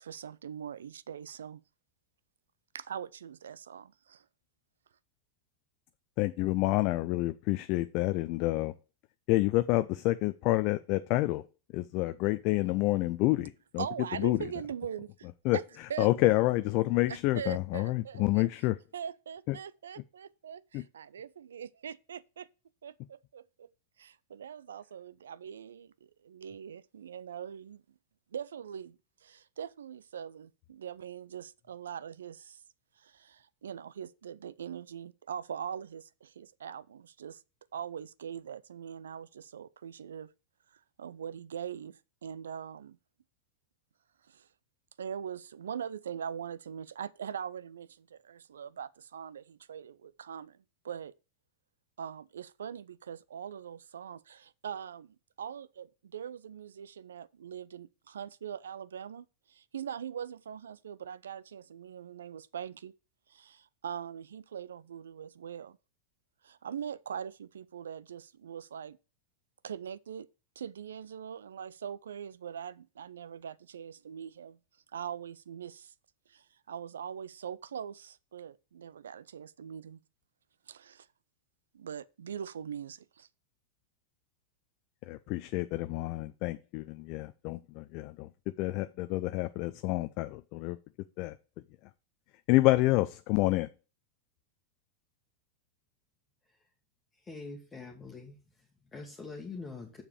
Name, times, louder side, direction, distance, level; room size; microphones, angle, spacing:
voice 1, 0.0-1.6 2.7-4.3 13.4-13.5 13.8-15.3 15.5-15.6 15.9-16.1 17.1-18.5 18.9-22.5 22.8-23.7 24.0-27.8 28.3-32.6 33.0-37.4 37.7-40.3 40.7-43.0 44.2-44.5 45.0-51.1 52.0-62.9 63.3-65.8 66.4-69.0 69.6-70.3 70.6-74.6 74.9-75.9 76.3-80.0 80.7-81.1 81.7-83.3, right 8 dB, 65° right, 0.4 m, -42 dB
voice 2, 6.2-8.7 9.3-11.4 11.7-13.8 14.2-14.4 15.4-15.6 16.0-18.8 19.5-19.6 20.7-20.8 85.1-88.3 88.6-90.8 91.2-91.4 92.5-93.7, left 18 dB, 40° left, 0.5 m, -28 dB
voice 3, 97.2-100.0, left 3 dB, 15° left, 1.6 m, -44 dB
7.3 x 6.6 x 4.8 m
figure-of-eight pair, 90°, 0 cm